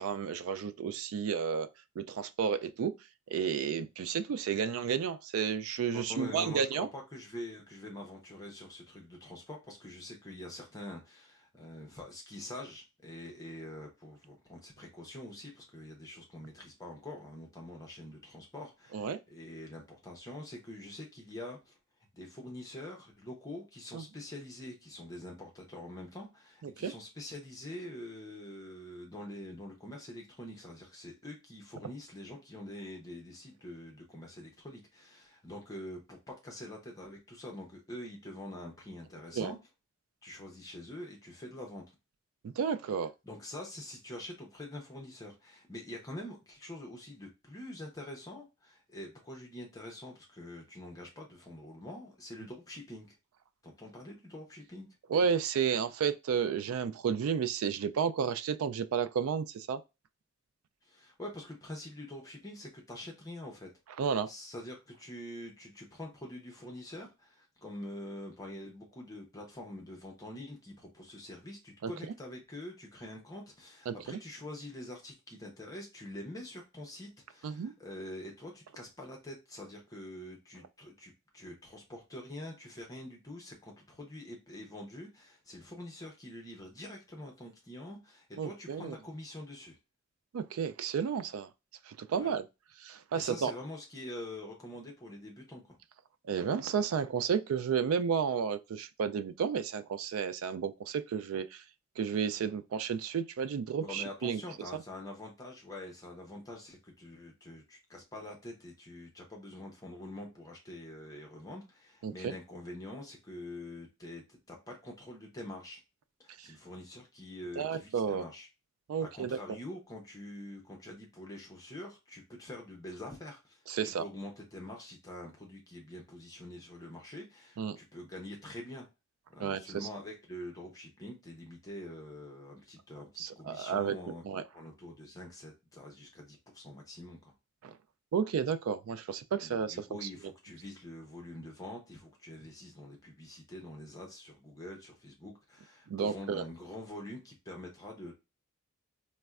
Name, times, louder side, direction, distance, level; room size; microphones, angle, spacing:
voice 1, 0.0-1.7 2.0-2.9 3.3-6.9 18.9-19.2 23.9-24.0 26.6-26.9 39.3-39.5 42.4-43.1 55.1-59.8 64.0-64.3 71.8-71.9 73.9-74.2 77.4-77.7 88.4-89.0 90.3-91.5 91.8-92.4 92.8-93.5 96.2-101.6 102.0-104.4 112.0-112.4 116.4-116.5 117.6-118.2 118.9-119.4 123.7-124.0 127.6-127.8 129.4-129.9 133.2-133.9 134.2-134.4 137.6-137.7 138.1-140.1 145.9-146.4, right 7 dB, 80° right, 0.3 m, -32 dB
voice 2, 5.9-21.7 22.1-39.6 40.2-41.9 43.3-53.2 53.6-54.9 60.8-63.7 64.3-89.8 92.2-92.3 93.1-95.8 103.8-115.8 116.2-118.5 119.0-128.9 129.3-134.2 134.5-137.3 139.4-148.1, left 1 dB, 15° left, 0.7 m, -45 dB
4.2 x 2.1 x 2.3 m
head